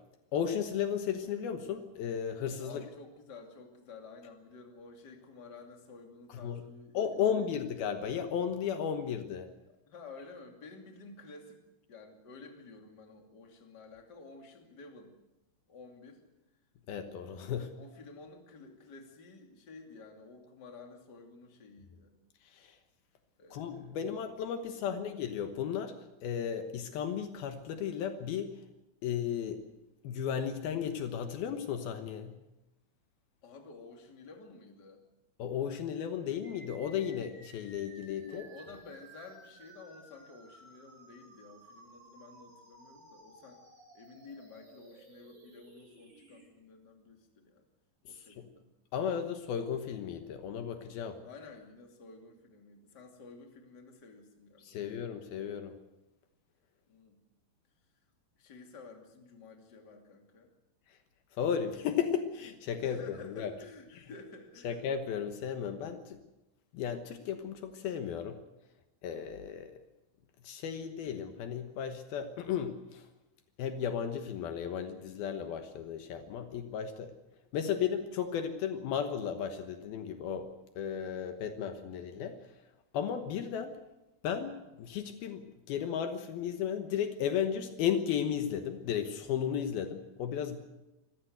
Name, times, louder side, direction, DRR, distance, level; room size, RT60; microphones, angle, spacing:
voice 1, 0.3-2.8 6.4-6.6 6.9-9.5 16.9-17.7 22.5-22.8 23.5-25.9 26.2-28.6 29.0-29.6 30.0-32.4 35.4-38.4 48.4-48.5 48.9-51.2 54.6-55.8 61.4-63.0 63.4-63.5 64.6-66.2 66.7-68.4 69.0-69.7 70.4-73.1 73.6-77.1 77.5-80.5 80.8-82.4 82.9-83.8 84.2-90.6, left 8 dB, 75° left, 7 dB, 3.0 m, -34 dB
voice 2, 2.6-8.0 9.9-11.6 11.9-15.1 15.7-16.2 17.7-22.1 23.4-24.0 24.7-25.1 33.4-35.0 38.2-43.6 43.9-47.6 48.0-48.7 51.2-54.9 56.9-57.2 58.3-60.5 62.8-64.9, left 3 dB, 30° left, 3 dB, 2.7 m, -52 dB
sound 1, 36.4-46.4, right 2 dB, 80° right, 8.0 m, -56 dB
26.0 x 14.5 x 7.9 m, 0.98 s
omnidirectional pair, 4.5 m